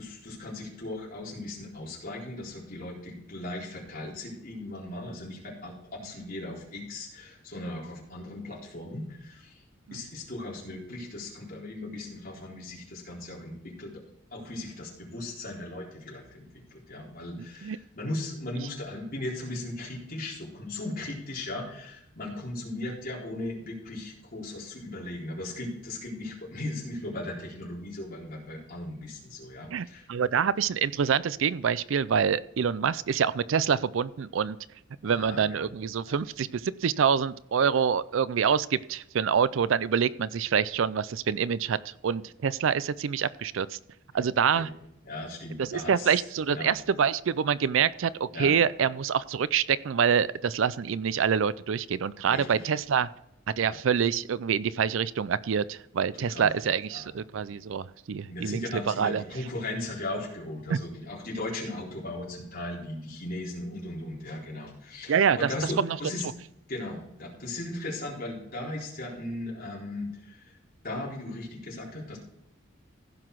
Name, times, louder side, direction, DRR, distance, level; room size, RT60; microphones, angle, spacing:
voice 1, 0.0-9.6 9.9-14.0 14.3-30.0 35.0-35.4 36.0-36.2 44.5-44.7 45.1-46.7 48.3-48.5 52.3-52.6 56.1-56.6 56.9-57.1 58.3-66.3 66.7-70.5 70.8-72.2, left 2 dB, 45° left, -3 dB, 3.9 m, -37 dB
voice 2, 29.7-34.6 35.0-41.8 42.0-43.8 44.1-44.7 45.6-53.1 53.6-59.2 60.7-60.8 65.1-65.5 65.8-66.0, right 7 dB, 65° right, 18 dB, 0.4 m, -26 dB
15.5 x 6.0 x 4.6 m, 0.81 s
head